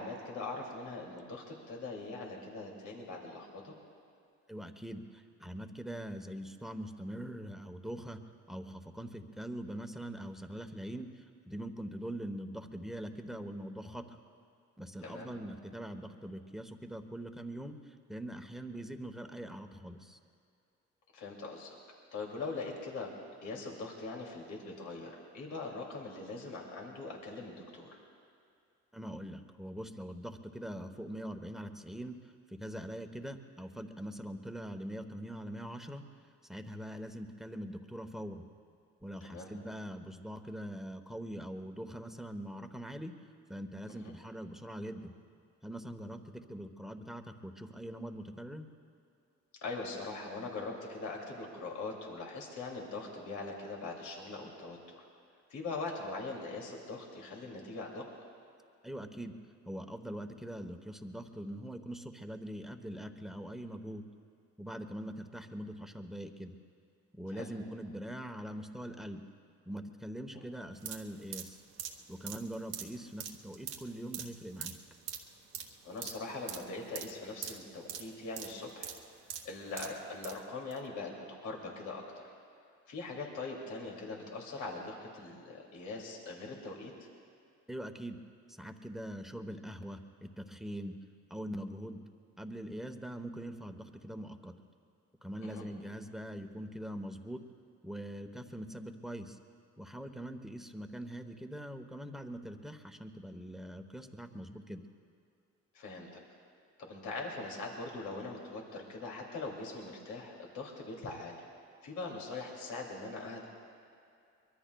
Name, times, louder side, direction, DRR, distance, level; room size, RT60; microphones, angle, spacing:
voice 1, 0.0-3.7 15.0-15.3 21.1-21.8 22.1-23.1 23.4-28.0 39.3-39.5 43.9-44.1 49.6-54.8 55.5-58.0 67.3-67.5 70.3-70.4 75.8-78.9 79.4-82.2 82.9-87.1 95.4-95.6 105.7-106.2 106.8-111.4 111.8-113.5, left 3 dB, 80° left, -1 dB, 2.6 m, -42 dB
voice 2, 4.5-8.2 8.5-14.2 14.8-20.2 28.9-36.0 36.4-38.5 39.0-43.1 43.5-45.1 45.6-48.7 58.8-59.3 59.7-64.0 64.6-66.6 67.1-69.2 69.7-71.6 72.1-74.8 87.7-88.2 88.5-90.0 90.4-90.9 91.3-92.0 92.4-94.5 95.2-97.4 97.8-99.4 99.8-104.8, right 1 dB, ahead, 6 dB, 1.0 m, -43 dB
sound 1, 70.8-80.4 80.7-80.8, right 8 dB, 85° right, 1.3 m, -44 dB
24.5 x 22.5 x 2.3 m, 2.4 s
cardioid pair, 90°, 30 cm